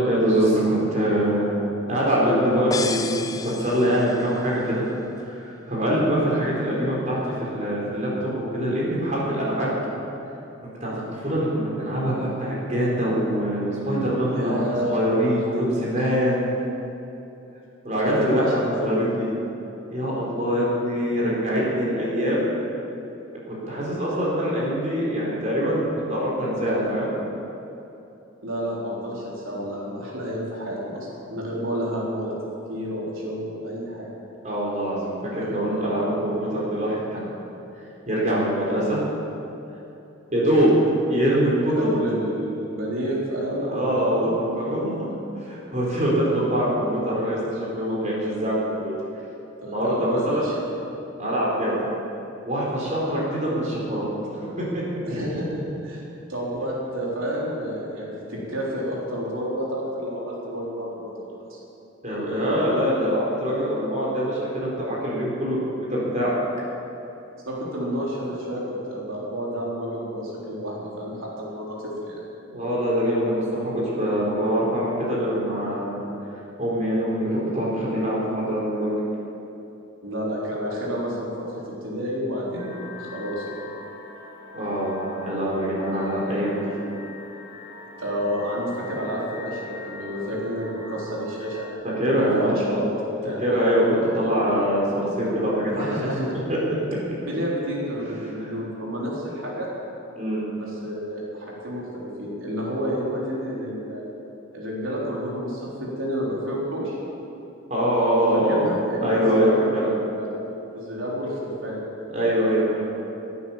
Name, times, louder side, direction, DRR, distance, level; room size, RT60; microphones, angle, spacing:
voice 1, 0.0-4.8 5.2-9.7 10.8-15.6 15.8-16.4 17.8-19.2 19.9-22.5 23.5-27.1 34.4-37.5 38.1-39.0 40.3-40.7 41.1-41.9 43.6-45.0 45.4-48.9 49.7-50.4 51.2-51.9 52.5-54.1 54.6-54.8 62.0-66.3 72.5-76.0 76.6-78.9 84.5-86.7 91.8-92.6 93.4-95.9 96.5-96.8 98.4-98.5 100.1-100.4 107.7-108.7 109.0-109.9 112.1-112.8, equal, 40° right, -6 dB, 4.2 m, -24 dB
sound 1, 2.7-4.5, left 4 dB, 15° left, 0.5 m, -32 dB
voice 2, 14.3-14.9 15.5-15.9 17.9-18.9 28.4-32.3 32.7-34.1 35.4-35.5 41.8-44.3 49.6-50.5 55.0-56.0 56.3-61.6 67.5-71.8 72.0-72.1 80.0-83.5 88.0-91.7 92.1-93.4 95.7-96.3 97.3-99.7 100.5-104.0 104.5-107.0 108.5-110.3 110.7-111.8, equal, 85° right, -5 dB, 3.8 m, -30 dB
sound 2, 82.6-91.7, left 3 dB, 20° right, 2.7 m, -42 dB
18.0 x 9.5 x 7.2 m, 2.9 s
head